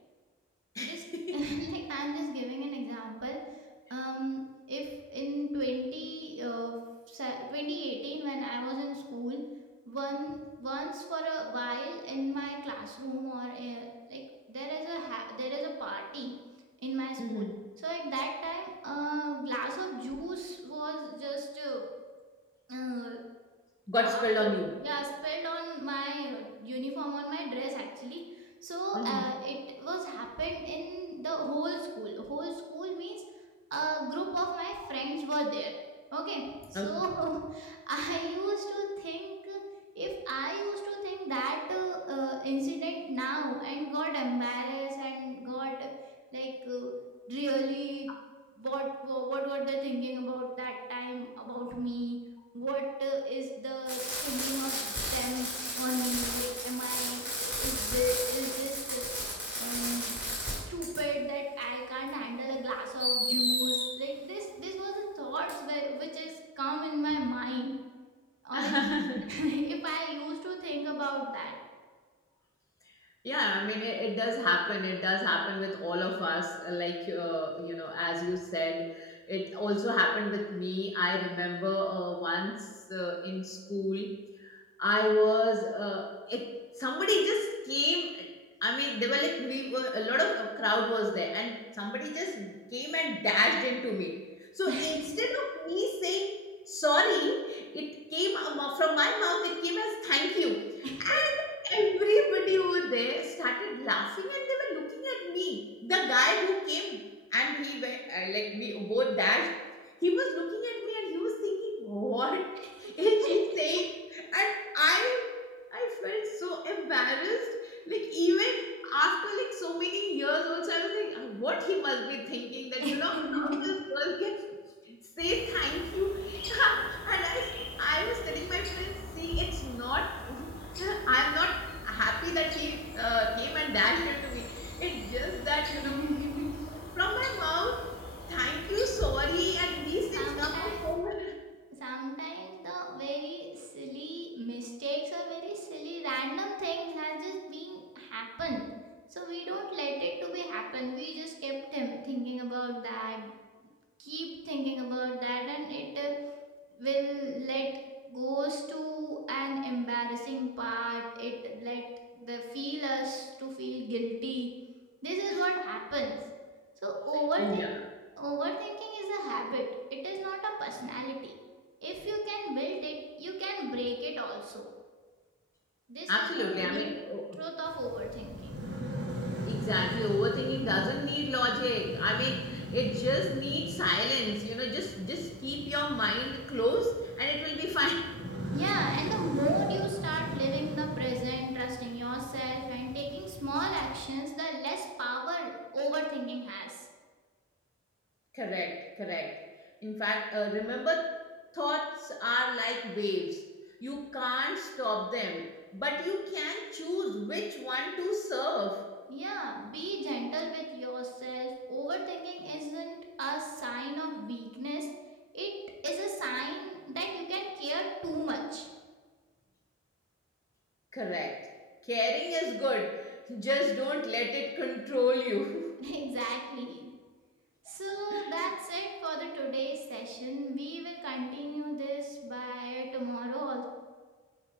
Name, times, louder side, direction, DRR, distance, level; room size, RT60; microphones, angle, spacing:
voice 1, 0.7-1.4 17.2-17.5 23.9-24.7 28.9-29.2 36.7-36.9 68.5-69.2 73.2-82.6 82.9-84.1 84.4-86.5 86.8-88.3 88.6-94.2 94.6-96.4 96.7-101.4 101.7-107.0 107.3-109.6 110.0-112.5 112.8-115.3 115.7-124.4 124.9-127.5 127.8-136.0 137.0-137.8 138.3-141.4 165.3-165.4 167.4-167.7 176.1-177.3 179.5-188.1 189.2-189.3 198.3-199.3 199.8-201.1 201.5-203.4 203.8-205.5 205.7-208.8 220.9-221.4 221.9-225.7 228.1-228.4, left 1 dB, 15° left, 2 dB, 0.7 m, -30 dB
voice 2, 1.3-3.4 3.9-4.4 4.7-6.8 7.1-9.4 9.8-14.2 14.5-16.3 16.8-17.5 17.8-21.9 22.7-23.2 23.9-24.5 24.8-33.2 33.7-35.7 36.1-39.6 39.9-45.9 46.3-46.9 47.3-48.1 48.6-52.2 52.5-59.0 59.6-60.1 60.6-67.8 68.4-68.9 69.3-71.6 94.7-95.1 100.8-101.3 112.8-113.4 122.8-123.7 135.7-136.6 139.9-140.9 141.8-148.7 149.1-153.3 154.0-156.2 156.8-157.7 158.1-161.8 162.1-164.5 165.0-166.2 166.8-167.7 168.2-171.3 171.8-174.7 175.9-176.9 177.3-178.5 188.5-196.7 209.1-214.9 215.3-215.5 215.8-218.7 225.8-226.9 227.7-233.7, right 2 dB, 85° right, 3 dB, 1.1 m, -35 dB
Fireworks, 53.9-60.6 60.8-61.0 62.1-62.2 63.0-63.8 65.5-65.6, equal, 5° right, 2.1 m, -33 dB
sound 1, 125.2-140.9, left 1 dB, 50° left, 1.2 m, -41 dB
sound 2, 177.7-194.0, equal, 60° right, 1.1 m, -39 dB
9.8 x 3.4 x 4.7 m, 1.4 s
head